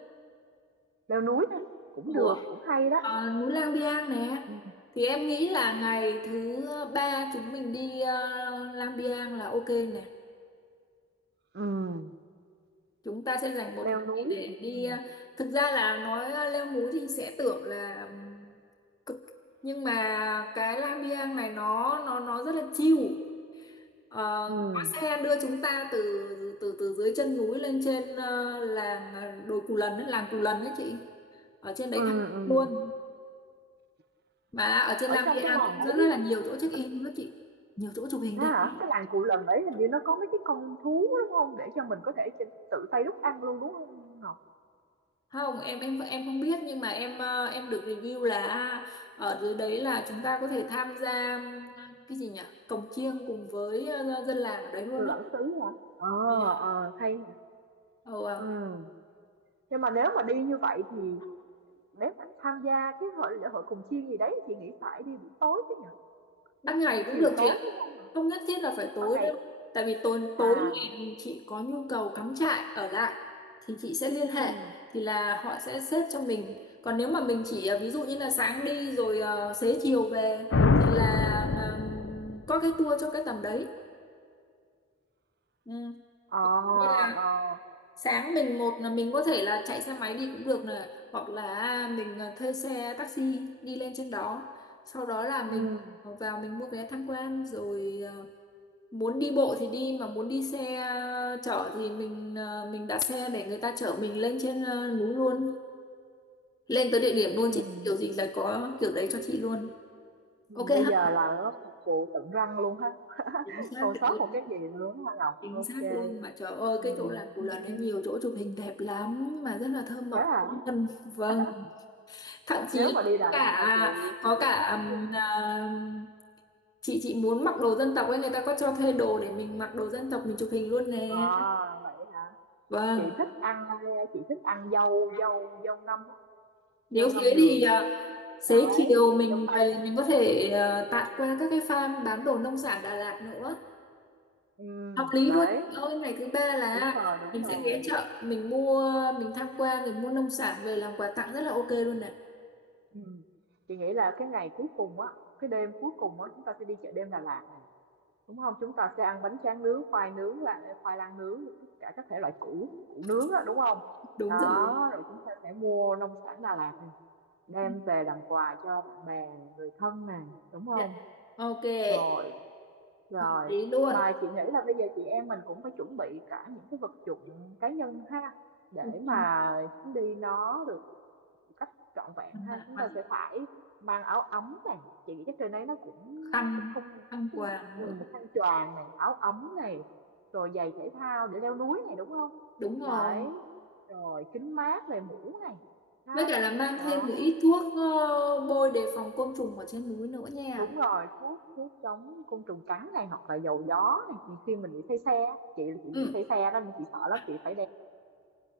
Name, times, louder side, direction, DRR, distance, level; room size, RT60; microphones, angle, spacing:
voice 1, 1.1-1.6 2.0-3.1 4.5-4.6 11.5-12.1 13.8-15.0 24.5-24.9 32.0-32.6 35.1-36.2 38.4-44.4 54.9-57.3 58.4-58.9 59.7-61.2 61.9-65.9 67.1-67.9 69.0-69.3 70.4-70.8 74.3-74.7 86.3-87.6 95.5-96.0 107.4-107.9 110.5-111.6 111.9-116.1 116.8-117.9 120.1-120.6 121.3-121.5 122.7-124.1 124.4-124.5 124.9-125.2 131.1-132.3 133.0-136.2 136.9-137.6 138.5-139.0 139.3-139.8 144.6-145.7 146.7-147.8 152.9-153.2 153.7-155.1 155.4-157.6 158.3-161.5 161.8-163.8 164.3-166.9 167.5-171.0 171.9-172.3 173.1-173.5 173.9-178.3 178.7-180.8 181.6-181.7 182.0-183.5 183.8-186.5 186.8-187.0 187.3-187.5 187.8-189.8 190.3-192.3 192.9-193.4 193.9-195.6 196.1-196.3 196.8-197.3 200.6-207.7, right 4 dB, 50° right, 16 dB, 0.6 m, -31 dB
voice 2, 2.1-2.4 3.0-4.5 5.0-10.1 13.0-13.9 14.3-18.5 19.1-19.2 19.6-23.2 23.6-23.7 24.1-31.1 31.6-32.1 32.5-32.9 34.5-37.3 37.8-38.5 45.3-55.1 56.4-56.5 58.1-58.5 66.6-67.6 68.1-69.4 69.7-73.2 73.7-74.6 74.9-80.5 80.8-83.7 85.7-86.0 86.8-87.2 88.0-94.5 94.9-95.7 96.0-98.3 98.9-105.6 106.7-109.7 110.6-110.9 113.5-114.2 115.4-120.2 120.5-121.7 122.1-122.9 123.3-126.1 126.8-131.3 132.7-133.1 136.9-138.2 138.4-143.6 145.0-147.0 147.3-152.1 164.2-164.7 167.6-167.7 170.8-170.9 171.4-172.0 173.2-174.0 178.8-179.3 182.3-182.9 186.3-186.8 187.1-188.0 192.6-193.3 196.1-200.7 205.9-206.2, left 2 dB, 20° left, 7 dB, 0.6 m, -30 dB
sound 1, 80.5-82.5, left 3 dB, 70° left, 0.6 m, -25 dB
28.0 x 18.0 x 9.9 m, 2.3 s
head